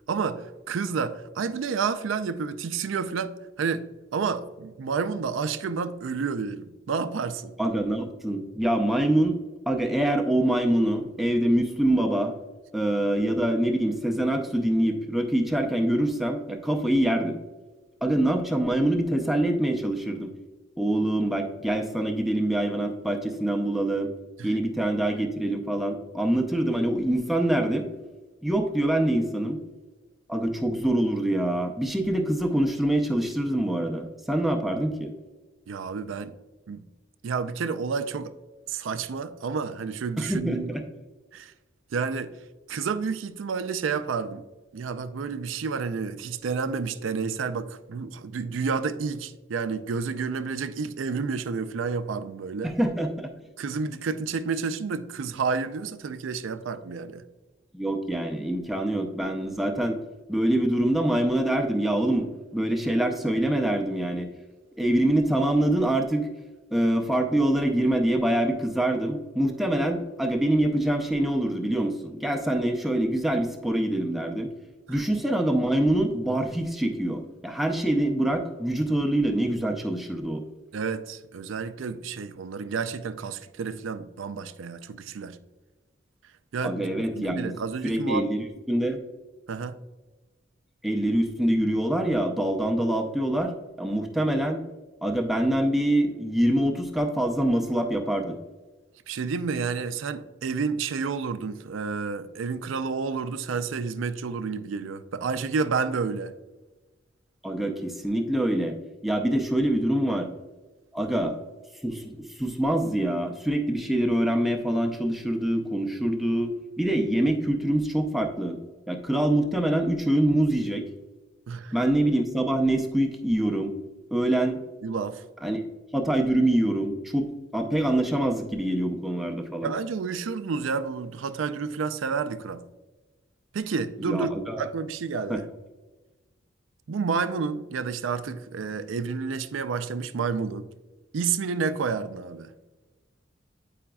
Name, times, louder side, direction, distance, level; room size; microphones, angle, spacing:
voice 1, 0.0-3.8 4.1-7.5 24.4-24.6 35.7-36.3 36.7-36.8 37.2-38.3 38.7-40.7 41.3-41.5 41.9-42.3 42.7-44.4 44.7-52.7 53.6-57.2 74.9-75.0 80.7-85.4 86.5-88.3 89.5-89.8 99.1-106.3 121.5-121.7 124.8-125.2 129.6-132.6 133.5-135.5 136.9-140.7 141.1-142.5, right 5 dB, 90° right, 0.4 m, -30 dB
voice 2, 7.6-9.4 9.7-12.3 12.7-17.4 18.0-20.3 20.8-24.1 24.4-27.9 28.4-29.6 30.3-35.1 40.2-40.8 52.6-53.3 57.7-60.0 60.3-64.3 64.8-66.3 66.7-74.5 74.9-80.4 86.6-87.5 87.8-89.0 90.8-93.5 93.8-94.6 95.0-98.4 107.4-108.7 109.0-110.3 110.9-111.4 111.8-116.5 116.8-118.6 118.9-120.9 121.7-123.7 124.1-124.6 125.4-125.6 125.9-129.7 134.0-134.6 135.3-135.4, right 1 dB, ahead, 0.5 m, -25 dB
8.5 x 5.0 x 2.3 m
head